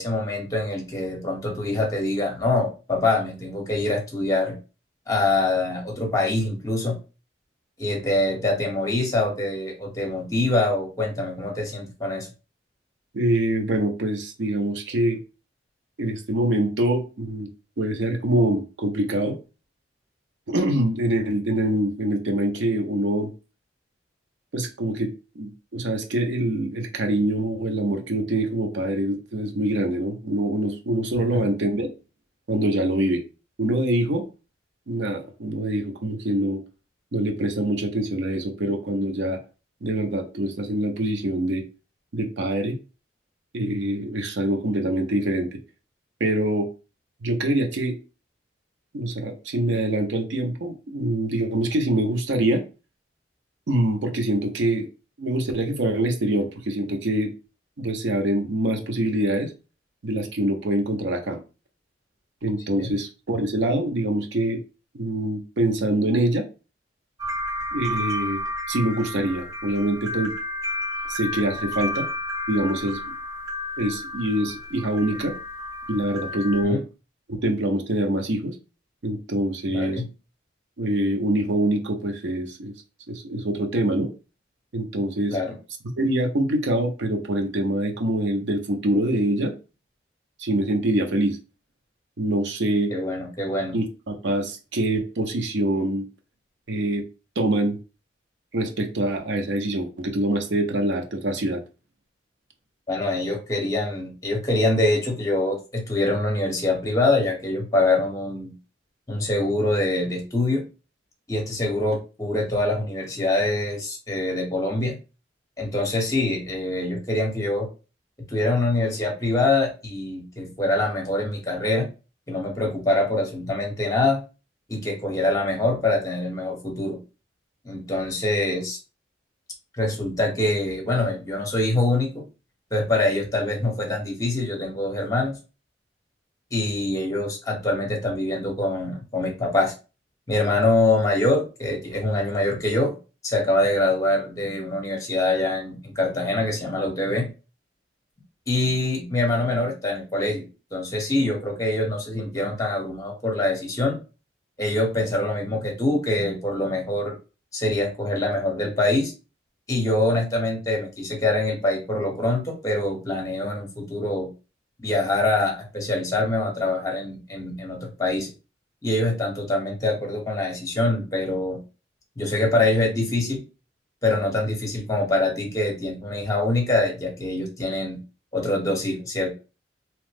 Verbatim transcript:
ese momento en el que de pronto tu hija te diga, no, papá, me tengo que ir a estudiar a otro país incluso, y te, te atemoriza o te, o te motiva, o cuéntame cómo te sientes con eso. Eh, bueno, pues digamos que en este momento mm, puede ser como complicado en el, en el, en el tema en que uno, pues como que, o sea, es que el, el cariño o el amor que uno tiene como padre es muy grande, ¿no? Uno, uno, uno solo lo va a entender cuando ya lo vive. Uno de hijo, nada, uno de hijo como que no, no le presta mucha atención a eso, pero cuando ya de verdad tú estás en la posición de, de padre, eh, es algo completamente diferente. Pero yo creería que, o sea, si me adelanto al tiempo, mm, digamos que sí me gustaría, mm, porque siento que me gustaría que fuera al exterior, porque siento que pues se abren más posibilidades de las que uno puede encontrar acá. Sí, Entonces, por ese lado, digamos que mm, pensando en ella, eh, sí me gustaría. Obviamente, pues sé que hace falta, digamos, es, es, y es hija única, y la verdad, pues no ujú, contemplamos tener más hijos. Entonces, vale, eh, un hijo único, pues es, es, es- es otro tema, ¿no? Entonces, claro. sí sería complicado, pero por el tema de como del, del futuro de ella, sí me sentiría feliz. No Qué sé bueno, qué bueno. tus papás qué posición eh, toman respecto a, a esa decisión que tú tomaste de trasladarte a otra ciudad. Bueno, ellos querían, ellos querían de hecho que yo estuviera en una universidad privada, ya que ellos pagaron un, un seguro de, de estudio, y este seguro cubre todas las universidades eh, de Colombia. Entonces sí, eh, ellos querían que yo estuviera en una universidad privada y que fuera la mejor en mi carrera, que no me preocupara por absolutamente nada y que escogiera la mejor para tener el mejor futuro. Entonces, resulta que, bueno, yo no soy hijo único, entonces para ellos tal vez no fue tan difícil. Yo tengo dos hermanos y ellos actualmente están viviendo con, con mis papás. Mi hermano mayor, que es un año mayor que yo, se acaba de graduar de una universidad allá en, en Cartagena que se llama la U T B, y mi hermano menor está en el colegio. Entonces sí, yo creo que ellos no se sintieron tan abrumados por la decisión. Ellos pensaron lo mismo que tú, que por lo mejor sería escoger la mejor del país. Y yo honestamente me quise quedar en el país por lo pronto, pero planeo en un futuro viajar a, a especializarme o a trabajar en, en, en otros países. Y ellos están totalmente de acuerdo con la decisión, pero yo sé que para ellos es difícil, pero no tan difícil como para ti, que tienes una hija única, ya que ellos tienen otros dos hijos, ¿cierto?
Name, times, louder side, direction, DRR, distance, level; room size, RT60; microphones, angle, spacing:
voice 1, 0.0-4.6 5.1-7.0 7.8-12.3 31.3-31.5 62.8-62.9 76.6-76.8 79.7-80.1 85.3-85.5 92.9-93.8 102.9-108.5 109.1-110.6 111.3-115.0 115.6-117.7 118.3-121.9 122.3-124.2 124.7-127.0 127.6-128.8 129.8-132.1 132.7-135.4 136.5-139.7 140.3-143.0 143.2-147.3 148.5-150.4 150.7-154.0 154.6-157.2 157.5-159.1 159.7-164.3 164.8-168.3 168.8-171.6 172.2-173.4 174.0-178.0 178.3-179.3, left 2 dB, 20° left, 1 dB, 0.8 m, -24 dB
voice 2, 13.1-15.2 16.0-17.5 17.8-19.4 20.5-23.3 24.5-31.9 32.5-33.2 33.6-34.2 34.9-36.6 37.1-39.4 39.8-41.7 42.1-42.8 43.5-45.5 46.2-46.7 47.2-48.0 48.9-52.6 53.7-54.9 55.2-57.3 57.8-59.5 60.0-61.4 62.4-64.6 64.9-66.5 67.7-70.3 71.1-72.1 72.5-73.0 73.8-75.4 75.9-76.8 77.3-78.6 79.0-80.0 80.8-82.7 83.1-84.1 84.7-85.4 86.0-89.5 90.4-91.4 92.2-92.9 93.7-96.1 96.7-97.0 97.4-97.8 98.5-101.6, right 1 dB, 80° right, 4 dB, 0.6 m, -24 dB
sound 1, 67.2-76.6, left 1 dB, 20° right, 0.6 m, -31 dB
2.9 x 2.0 x 3.3 m, 0.32 s
head